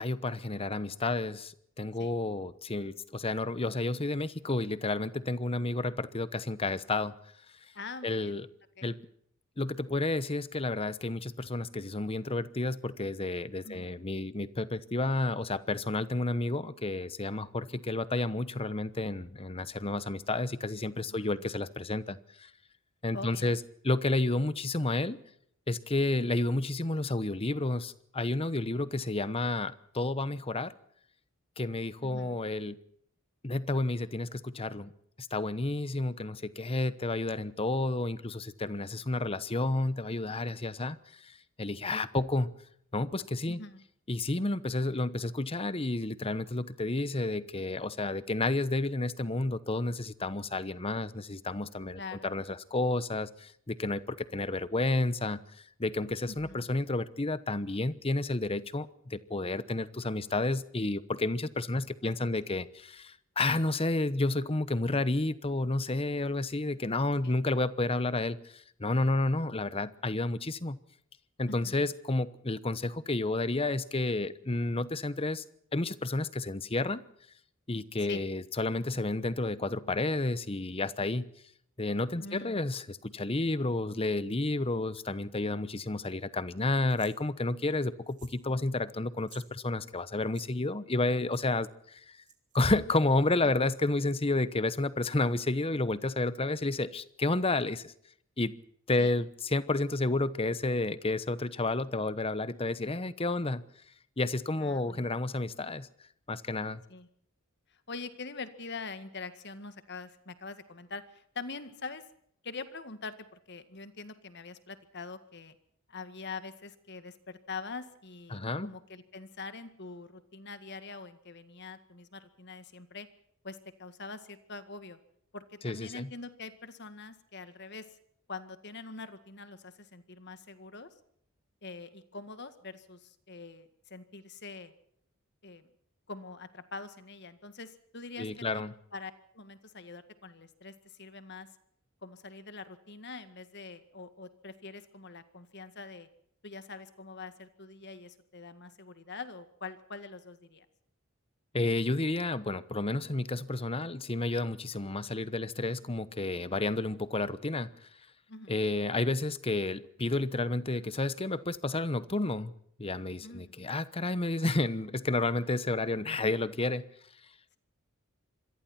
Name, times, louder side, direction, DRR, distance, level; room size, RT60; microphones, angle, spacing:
voice 1, 0.0-7.1 8.0-8.5 8.8-9.0 9.6-22.5 23.0-23.6 23.8-25.2 25.7-30.7 31.6-32.8 33.4-34.9 35.2-42.5 42.9-43.6 44.1-55.4 55.8-70.8 71.4-75.4 75.7-77.0 77.7-81.3 81.8-92.2 92.5-97.9 98.4-98.6 98.9-103.6 104.2-105.9 106.3-106.8 118.3-118.7 125.6-126.1 138.2-138.7 151.5-157.7 158.5-162.5 162.8-166.8, left 2 dB, 25° left, 16 dB, 1.0 m, -31 dB
voice 2, 7.7-8.4 8.8-8.9 13.6-14.0 21.1-21.6 23.1-23.5 32.0-32.4 43.5-43.8 52.0-52.3 56.3-56.7 62.0-62.1 67.2-67.4 71.5-71.9 78.1-78.2 82.2-82.6 93.4-93.5 99.0-99.1 104.6-105.1 106.9-107.1 107.9-112.1 112.4-115.6 115.9-123.1 123.4-125.0 125.3-127.9 128.3-130.9 131.6-134.7 135.4-135.7 136.1-138.6 138.9-141.5 142.0-146.1 146.4-150.7 158.3-158.6 163.2-163.6, left 4 dB, 55° left, 11 dB, 1.9 m, -44 dB
sound 1, 86.9-87.2 88.1-88.5 88.7-88.8 89.1-89.5 90.2-90.5 91.3-91.4 92.2-92.6, right 10 dB, 35° right, 2.8 m, -56 dB
26.5 x 22.5 x 4.4 m, 0.67 s
head